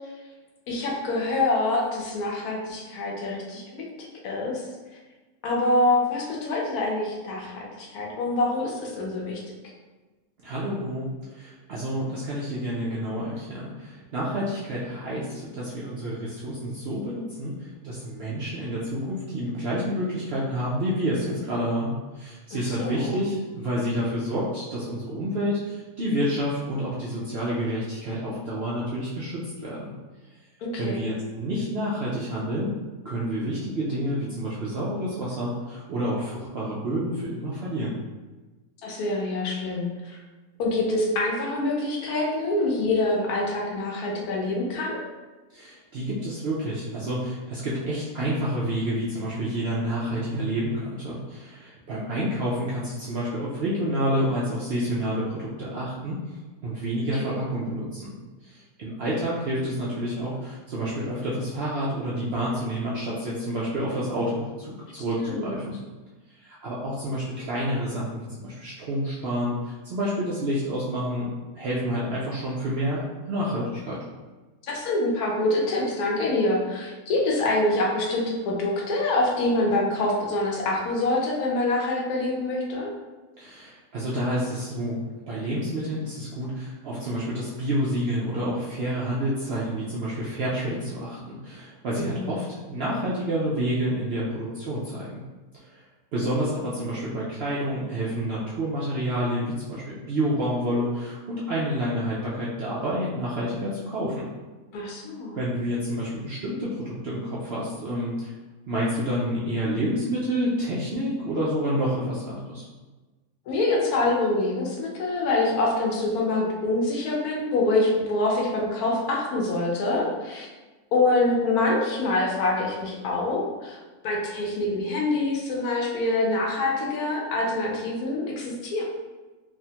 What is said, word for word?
Ich habe gehört, dass Nachhaltigkeit ja richtig wichtig ist. Aber was bedeutet eigentlich Nachhaltigkeit und warum ist es denn so wichtig? Also, das kann ich dir gerne genauer erklären. Nachhaltigkeit heißt, dass wir unsere Ressourcen so benutzen, dass Menschen in der Zukunft die gleichen Möglichkeiten haben, wie wir es jetzt gerade haben. Sie Ach ist halt so. wichtig, weil sie dafür sorgt, dass unsere Umwelt, die Wirtschaft und auch die soziale Gerechtigkeit auf Dauer natürlich geschützt werden. Wenn wir Okay. jetzt nicht nachhaltig handeln, können wir wichtige Dinge wie zum Beispiel sauberes Wasser oder auch fruchtbare Böden für immer verlieren. Das wäre ja schlimm. Und gibt es einfache Möglichkeiten, wie jeder im Alltag nachhaltiger leben kann? Die gibt es wirklich. Also es gibt echt einfache Wege, wie zum Beispiel jeder nachhaltiger leben könnte. Beim Einkaufen kannst du zum Beispiel auf regionale als auch saisonale Produkte achten und weniger Okay. Verpackung benutzen. Im Alltag hilft es natürlich auch, zum Beispiel öfter das Fahrrad oder die Bahn zu nehmen, anstatt jetzt zum Beispiel auf das Auto zu, Sehr zurückzugreifen. gut. Aber auch zum Beispiel kleinere Sachen wie zum Beispiel Strom sparen, zum Beispiel das Licht ausmachen, helfen halt einfach schon für mehr Nachhaltigkeit. Das sind ein paar gute Tipps, danke dir. Gibt es eigentlich auch bestimmte Produkte, auf die man beim Kauf besonders achten sollte, wenn man nachhaltiger leben möchte? Also da ist es so, bei Lebensmitteln ist es gut, auf zum Beispiel das Biosiegel oder auch faire Handelszeichen wie zum Beispiel Fairtrade zu achten, weil sie halt Mhm. oft nachhaltigere Wege in der Produktion zeigen. Besonders aber zum Beispiel bei Kleidung helfen Naturmaterialien wie zum Beispiel Bio-Baumwolle und eine lange Haltbarkeit dabei, nachhaltiger zu kaufen. Ach so. Wenn du jetzt zum Beispiel bestimmte Produkte im Kopf hast, ähm, meinst du dann eher Lebensmittel, Technik oder sogar noch etwas anderes? Mir geht's vor allem um Lebensmittel, weil ich oft im Supermarkt unsicher bin, wo ich, worauf ich beim Kauf achten sollte. Und manchmal frage ich mich auch, bei Technik wie Handys zum Beispiel, nachhaltige Alternativen existieren.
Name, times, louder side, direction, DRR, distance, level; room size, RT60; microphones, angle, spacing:
voice 1, 0.7-4.6 5.4-9.4 22.5-23.2 30.6-31.0 38.8-40.2 40.6-45.0 57.1-57.3 64.9-65.6 74.7-82.9 92.0-92.3 104.7-105.4 113.5-120.5 120.9-123.8 124.0-128.8, left 2 dB, 80° left, -2 dB, 1.2 m, -25 dB
voice 2, 10.4-29.9 30.8-32.7 33.0-38.0 45.5-56.2 56.6-58.1 58.4-65.7 66.4-74.0 83.4-95.2 95.6-95.8 96.1-104.3 105.4-108.3 108.7-112.6, equal, 70° right, -7 dB, 0.6 m, -29 dB
3.4 x 2.1 x 2.8 m, 1.2 s
omnidirectional pair, 1.6 m